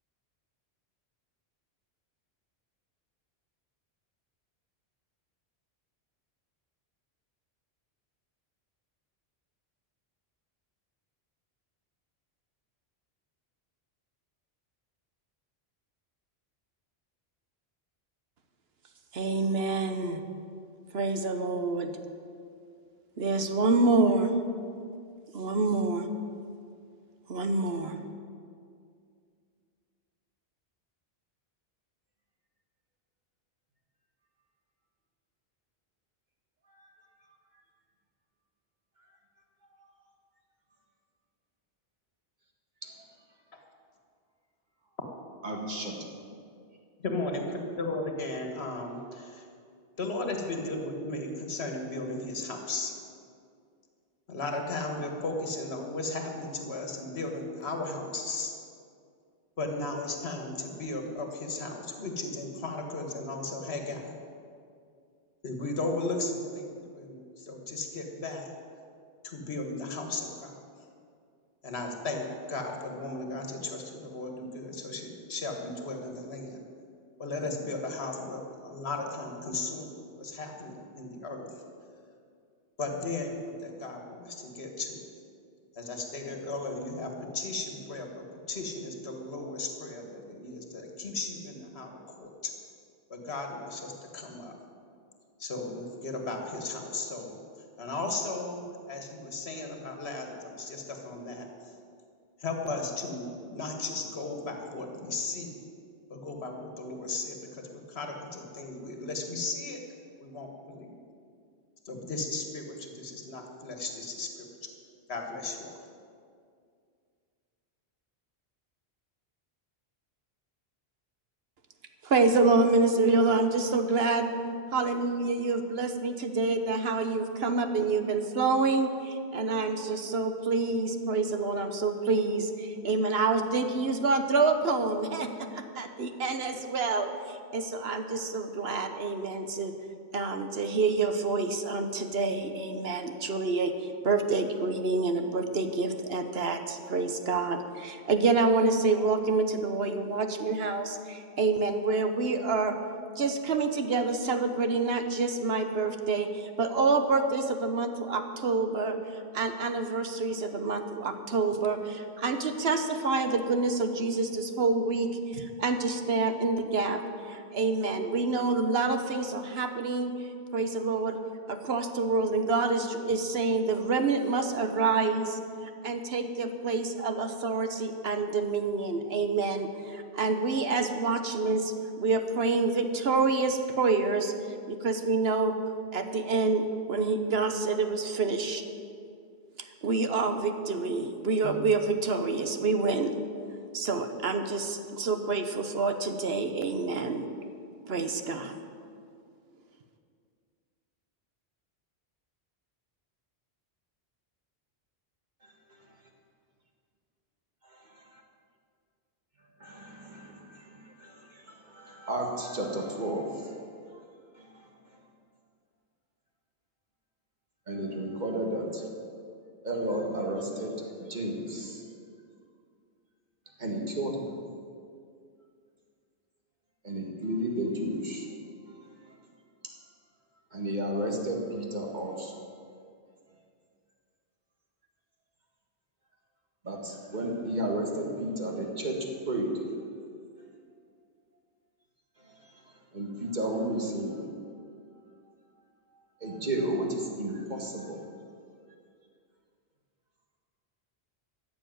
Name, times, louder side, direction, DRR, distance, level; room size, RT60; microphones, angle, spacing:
voice 1, 19.1-20.2 20.9-22.0 23.2-24.4 25.3-26.1 27.3-28.0 122.0-124.3 124.7-139.7 140.1-152.8 153.2-171.2 171.5-184.3 184.7-185.6 185.9-188.6 189.6-193.2 193.7-197.3 197.9-198.6, right 3 dB, 65° right, 8 dB, 1.2 m, -27 dB
voice 2, 45.4-46.1 209.6-214.0 214.3-214.8 217.7-218.9 219.6-221.8 223.6-224.3 226.8-228.3 228.7-229.2 230.5-232.4 236.6-239.6 242.2-242.6 242.9-244.3 246.2-248.0, right 1 dB, 45° right, 1 dB, 2.0 m, -33 dB
voice 3, 47.0-49.5 50.0-53.0 54.3-58.5 59.6-64.2 65.4-68.5 69.2-70.6 71.6-76.6 77.2-81.5 82.8-85.1 85.7-92.5 93.1-94.5 95.4-97.4 97.8-101.7 102.4-105.6 106.1-109.8 110.2-111.0 111.9-114.7 115.1-115.7, left 2 dB, 70° left, 3 dB, 1.8 m, -36 dB
14.0 x 7.0 x 9.2 m, 2.3 s
omnidirectional pair, 1.1 m